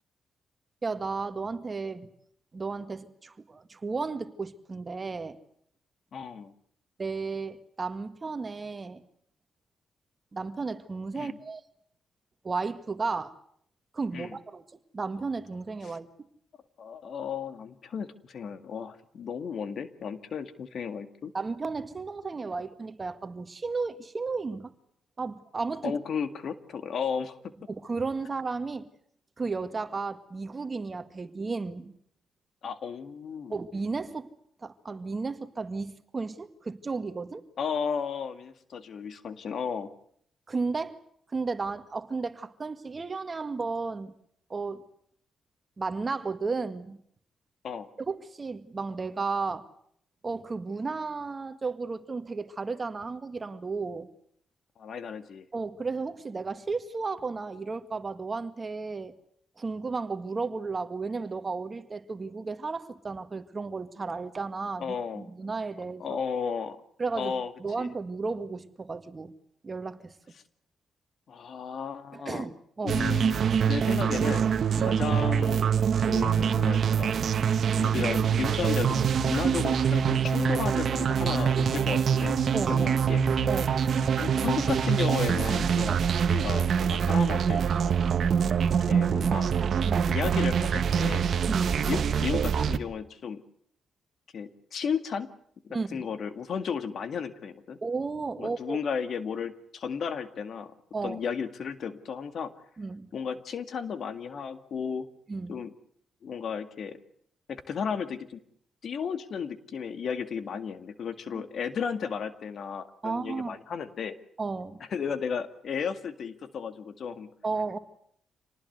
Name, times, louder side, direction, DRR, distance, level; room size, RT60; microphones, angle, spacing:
voice 1, 0.8-2.1 2.5-5.4 7.0-9.0 10.3-11.6 12.4-13.3 13.9-14.6 14.9-16.1 21.3-24.7 25.2-26.0 27.7-28.9 29.4-32.0 33.5-34.3 34.6-37.4 40.5-41.0 41.3-44.1 44.5-44.8 45.8-47.0 48.1-49.6 50.2-54.1 55.5-59.1 59.6-66.2 67.0-69.3 69.6-70.1 72.1-73.0 74.8-75.0 82.5-83.0 83.5-83.8 85.9-86.0 89.8-90.2 91.5-91.8 95.7-96.0 97.8-98.8 100.9-101.2 102.8-103.1 105.3-105.6 111.3-111.4 113.0-113.6 114.4-114.8 117.4-117.8, right 4 dB, 35° right, 10 dB, 1.9 m, -33 dB
voice 2, 6.1-6.5 11.1-11.4 14.1-14.4 15.8-16.0 16.8-21.3 25.8-27.4 32.6-33.6 37.6-39.9 47.6-47.9 54.8-55.5 64.8-65.3 66.0-66.8 67.1-67.5 67.8-67.9 71.3-72.5 72.8-75.8 76.1-77.2 77.8-82.4 82.7-83.2 84.0-87.9 88.9-89.5 90.1-91.3 91.9-93.4 94.3-95.3 95.6-97.8 98.4-100.7 101.0-102.5 103.1-105.1 105.5-105.7 106.2-107.0 107.5-108.4 108.8-114.2 114.9-117.3, left 6 dB, 65° left, 11 dB, 1.9 m, -34 dB
sound 1, 72.9-92.8, right 7 dB, 60° right, 1.4 m, -25 dB
26.5 x 19.5 x 8.0 m, 0.66 s
cardioid pair, 80°, 0 cm